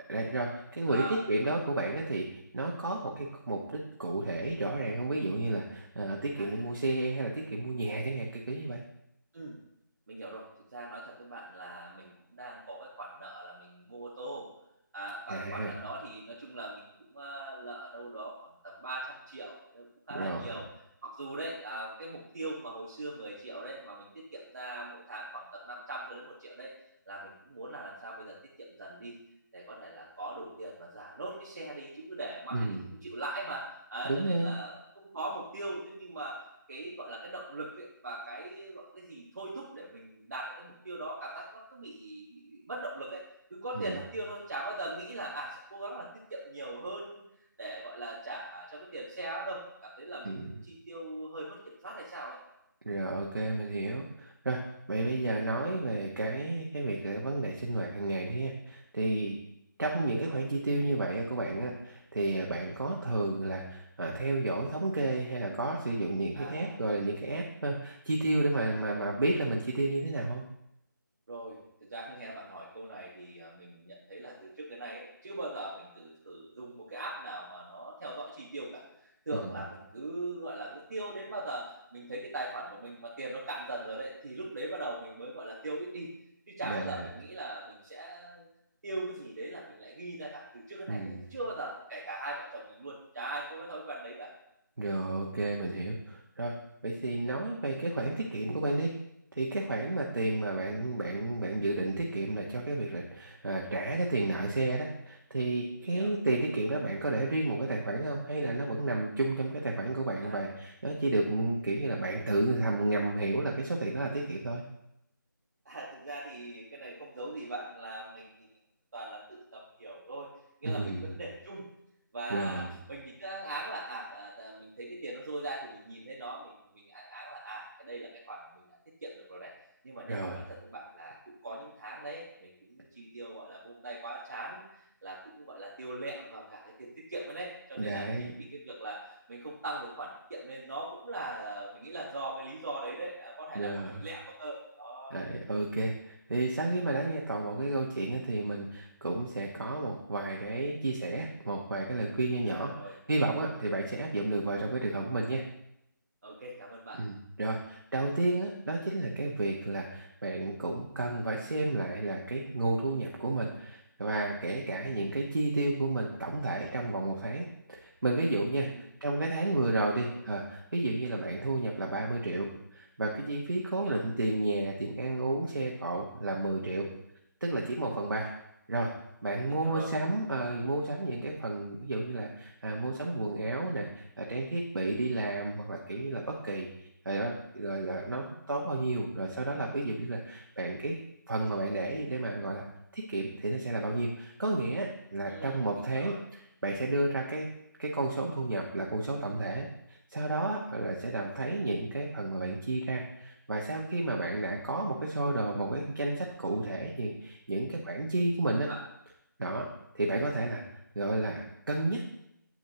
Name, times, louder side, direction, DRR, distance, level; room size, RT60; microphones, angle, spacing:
voice 1, 0.1-8.8 15.3-15.7 20.1-20.6 32.5-32.8 34.0-34.5 43.7-44.0 50.2-50.5 52.8-54.6 54.9-59.4 59.8-70.4 79.3-79.5 86.6-87.1 90.9-91.2 94.8-96.6 96.8-98.9 99.3-114.6 120.6-121.2 122.3-122.8 130.1-130.4 137.8-138.3 143.5-144.1 145.1-155.4 157.0-176.9 177.4-178.3 178.7-178.9 179.2-186.7 187.0-191.0 191.3-192.6 192.9-196.1 196.6-197.5 197.8-208.7 209.4-209.7 209.9-210.6 210.9-212.0, right 2 dB, 80° right, -1 dB, 1.3 m, -31 dB
voice 2, 0.9-1.2 6.4-6.6 9.3-9.6 10.1-10.4 10.7-14.5 14.9-20.6 21.0-26.7 27.1-29.1 29.5-43.2 43.5-47.2 47.6-50.3 50.6-52.4 66.3-66.8 68.6-69.1 71.3-86.1 86.5-88.5 88.8-94.3 105.8-106.1 110.2-110.4 115.6-118.5 118.9-120.3 120.6-121.7 122.1-128.8 129.0-129.5 129.8-145.2 152.4-152.9 156.2-157.0 168.6-169.5 169.9-170.1 173.7-174.1 179.5-179.9 195.3-196.1 208.2-208.3 208.6-208.8, right 2 dB, 50° right, -5 dB, 1.4 m, -41 dB
9.0 x 7.3 x 2.9 m, 0.81 s
figure-of-eight pair, 170°, 11 cm